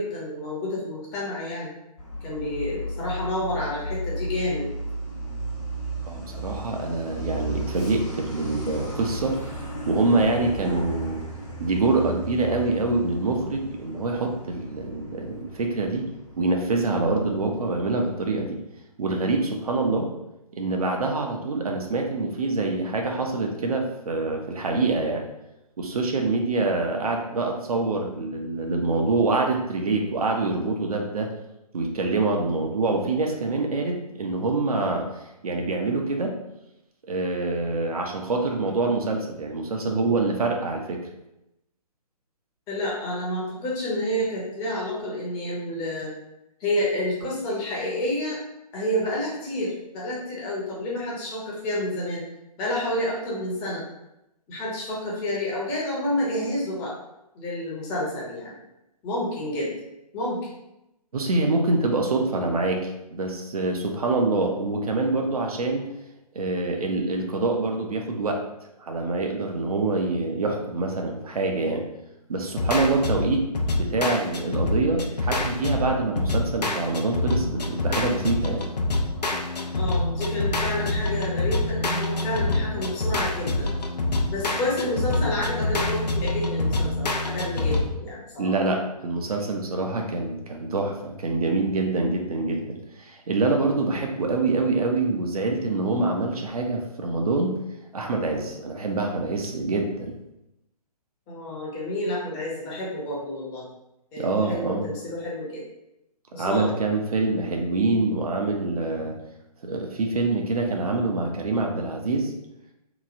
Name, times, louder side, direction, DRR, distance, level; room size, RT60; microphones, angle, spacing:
voice 1, 0.0-1.7 2.2-4.7 42.7-46.1 46.6-48.4 48.7-52.2 52.6-53.8 54.5-56.9 57.3-58.6 59.0-59.7 60.1-60.5 79.7-83.7 84.3-88.5 101.3-103.7 104.1-105.6 106.3-106.7, left 1 dB, 15° left, -5 dB, 0.6 m, -29 dB
Truck, 2.0-18.2, right 1 dB, 45° left, 1.0 m, -35 dB
voice 2, 6.0-9.4 9.9-11.2 11.6-16.0 16.4-18.6 19.0-20.1 20.5-25.3 25.8-31.3 31.7-36.3 37.1-41.1 61.1-65.8 66.3-68.4 68.8-71.8 72.3-73.4 73.7-78.6 88.4-97.6 97.9-100.2 104.2-104.9 106.3-109.2 109.6-112.3, right 3 dB, 65° right, 2 dB, 0.5 m, -25 dB
sound 1, 72.6-87.9, left 2 dB, 85° left, 0.4 m, -26 dB
2.9 x 2.2 x 2.5 m, 0.89 s
figure-of-eight pair, 130°, 21 cm